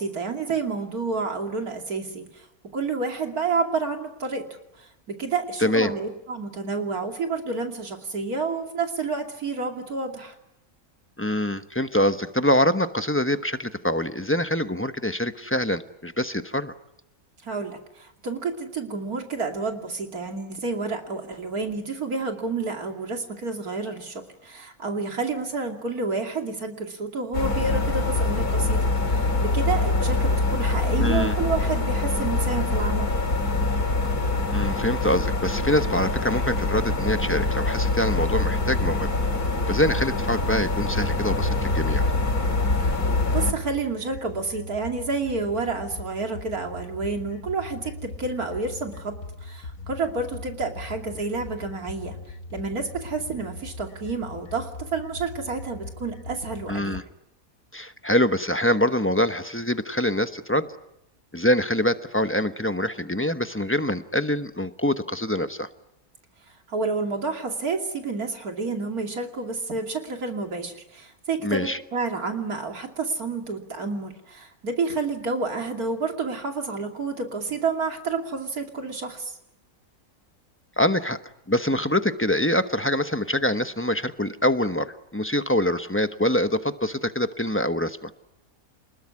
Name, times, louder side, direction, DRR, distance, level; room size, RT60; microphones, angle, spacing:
voice 1, 0.0-2.5 2.7-4.4 4.8-10.3 17.4-33.1 42.9-43.0 43.3-52.2 52.5-57.0 66.7-79.3, right 4 dB, 75° right, 4 dB, 3.1 m, -29 dB
voice 2, 5.6-5.9 11.2-16.7 31.0-31.3 34.5-39.1 39.7-42.1 56.7-57.0 57.7-60.7 61.3-65.7 71.4-71.8 80.8-81.2 81.5-88.1, left 1 dB, 10° left, 10 dB, 0.8 m, -24 dB
sound 1, 27.3-43.5, left 2 dB, 80° left, 3.6 m, -24 dB
sound 2, 42.8-57.0, left 3 dB, 60° left, 1.9 m, -40 dB
29.0 x 21.0 x 9.6 m, 0.84 s
omnidirectional pair, 1.6 m